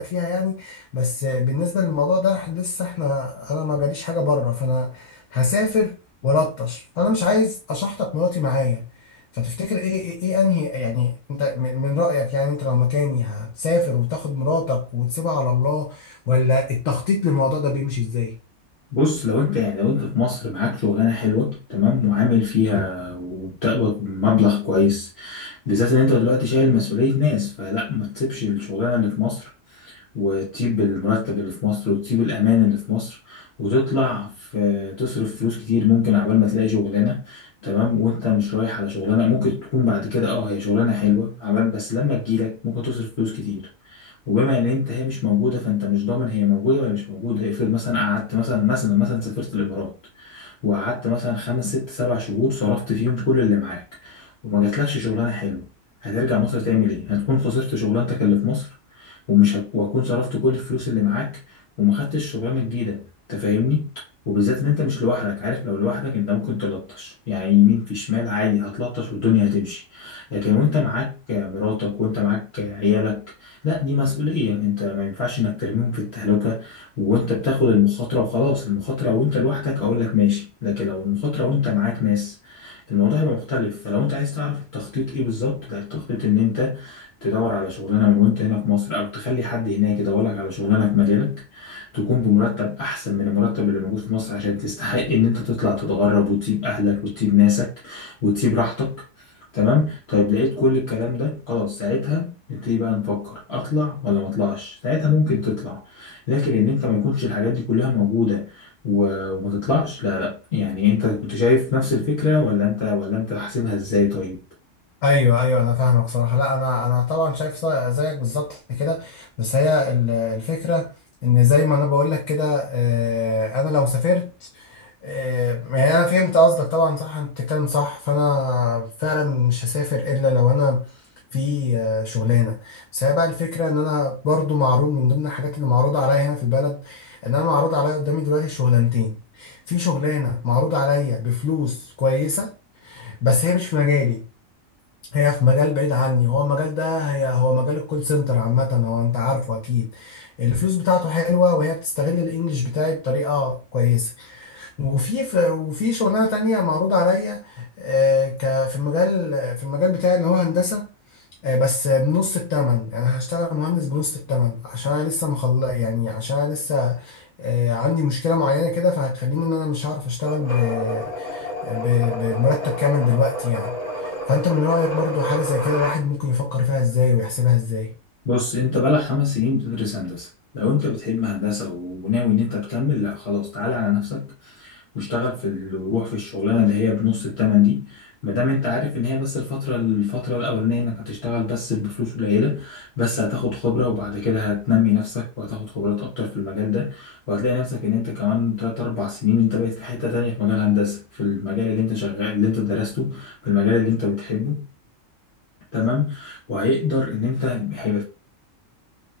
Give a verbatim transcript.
فيها يعني. بس بالنسبه للموضوع ده إحنا لسه احنا انا ما جاليش حاجه بره، فانا هسافر ولطش، فانا مش عايز اشحطط مراتي معايا. فتفتكر ايه ايه, إيه انهي يعني انت م- من رايك، يعني انت لو مكاني هتسافر وتاخد مراتك وتسيبها على الله، ولا التخطيط للموضوع ده بيمشي ازاي؟ بص، لو انت يعني لو انت في مصر معاك شغلانه حلوه تمام وعامل فيها وبتقبض مبلغ كويس، بالذات ان انت دلوقتي شايل مسؤوليه ناس، فلا ما تسيبش الشغلانه اللي في مصر وتسيب المرتب اللي في مصر وتسيب الأمان اللي في مصر وتطلع في تصرف فلوس كتير ممكن عبال ما تلاقي شغلانة. تمام، وانت مش رايح على شغلانة ممكن تكون بعد كده اه هي شغلانة حلوة عبال، بس لما تجيلك ممكن تصرف فلوس كتير. وبما ان انت هي مش موجودة فانت مش ضامن هي موجودة ولا مش موجودة. افرض مثلا قعدت مثلا مثلا مثلا سافرت الامارات وقعدت مثلا خمس ست سبع شهور صرفت فيهم كل اللي معاك وما جاتلكش شغلانة حلوة، هترجع مصر تعمل ايه؟ هتكون خسرت شغلانتك اللي في مصر ومش هت... وهكون صرفت كل الفلوس اللي معاك وما خدتش شغلانه جديده. انت فاهمني؟ وبالذات ان انت مش لوحدك، عارف لو لوحدك انت ممكن تلطش يعني يمين في شمال عادي هتلطش والدنيا هتمشي. لكن وانت معاك مراتك وانت معاك عيالك، لا دي مسؤوليه، انت ما ينفعش انك ترميهم في التهلكه وانت بتاخد المخاطره وخلاص. المخاطره وانت لوحدك اقول لك ماشي، لكن لو المخاطره وانت معاك ناس الموضوع هيبقى مختلف. فلو انت عايز تعرف التخطيط ايه بالظبط، لا التخطيط ان انت تدور على شغلانه من وانت هنا في مصر، او تخلي حد هناك يدور لك على شغلانه في مجالك تكون بمرتب احسن من المرتب اللي موجود في مصر، عشان تستحق ان انت تطلع تتغرب وتسيب اهلك وتسيب ناسك وتسيب راحتك. تمام، طيب لقيت كل الكلام ده خلاص، ساعتها نبتدي بقى نفكر اطلع ولا ما اطلعش. ساعتها ممكن تطلع، لكن ان انت ما يكونش الحاجات دي كلها موجوده و- وما تطلعش، لا لا. يعني انت كنت شايف نفس الفكره ولا انت ولا انت حاسبها ازاي طيب؟ ايوه ايوه انا فاهمك صراحه. لا انا انا طبعا شايف زي- زيك بالظبط كده. بس هي ال- الفكره ان زي ما انا بقول لك كده، آه، انا لو سافرت، آه، يعني انا فهمت قصدك طبعا صح، انت بتتكلم صح. فانا فعلا مش هسافر الا لو انا في آه، شغلانه. بس هي بقى الفكره ان انا برضو معروض من ضمن الحاجات اللي معروضه عليا هنا في البلد، ان انا معروض عليا قدامي دلوقتي شغلانتين. في شغلانه معروض عليا بفلوس كويسه، بس هي مش في مجالي، هي في مجال بعيد عني. هو المجال ده هي هو مجال الكول سنتر عامة، هو انت عارفه اكيد. الفلوس بتاعته حلوة، وهي بتستغل الانجليش بتاعي بطريقة كويسة. وفي ف- وفي شغلانة تانية معروضة عليا، آه، ك في المجال في المجال بتاعي اللي هو هندسة، آه، بس بنص التمن. يعني هشتغل مهندس بنص التمن عشان انا لسه مخلص، يعني عشان انا لسه آه، عندي مشكلة معينة كده، فهتخليني ان انا مش هعرف اشتغل ب... ب... بمرتب كامل دلوقتي يعني. فانت من رأيك برضو حاجة زي كده الواحد ممكن يفكر فيها ازاي ويحسبها ازاي؟ بص، انت بقالك خمس سنين بتدرس هندسة، لو انت بتحب هندسة وناوي ان انت تكمل، لا خلاص تعالى على نفسك واشتغل في ال- روح في الشغلانة اللي هي بنص التمن دي. ما دام انت عارف ان هي بس الفترة الفترة الأولانية انك هتشتغل بس بفلوس قليلة، بس هتاخد خبرة وبعد كده هتنمي نفسك وهتاخد خبرات أكتر في المجال ده، وهتلاقي نفسك ان انت كمان تلات أربع سنين انت بقيت في حتة تانية في مجال هندسة، في المجال اللي انت شغال اللي انت درسته، في المجال اللي انت بتحبه. تمام، وهيقدر ان انت هيبقى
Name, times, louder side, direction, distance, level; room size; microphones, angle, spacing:
voice 1, 0.0-6.0 6.2-18.3 115.0-120.9 121.2-130.9 131.3-142.5 142.8-144.2 145.1-177.9, left 5 dB, 85° left, 1.1 m, -21 dB
voice 2, 18.9-55.7 56.0-58.7 59.0-63.9 64.3-99.0 99.5-114.4 178.2-180.3 180.5-204.6 205.7-208.0, left 6 dB, 55° left, 1.2 m, -22 dB
sound 1, 170.2-176.0, equal, 35° left, 1.8 m, -30 dB
3.3 x 3.0 x 2.3 m
omnidirectional pair, 1.3 m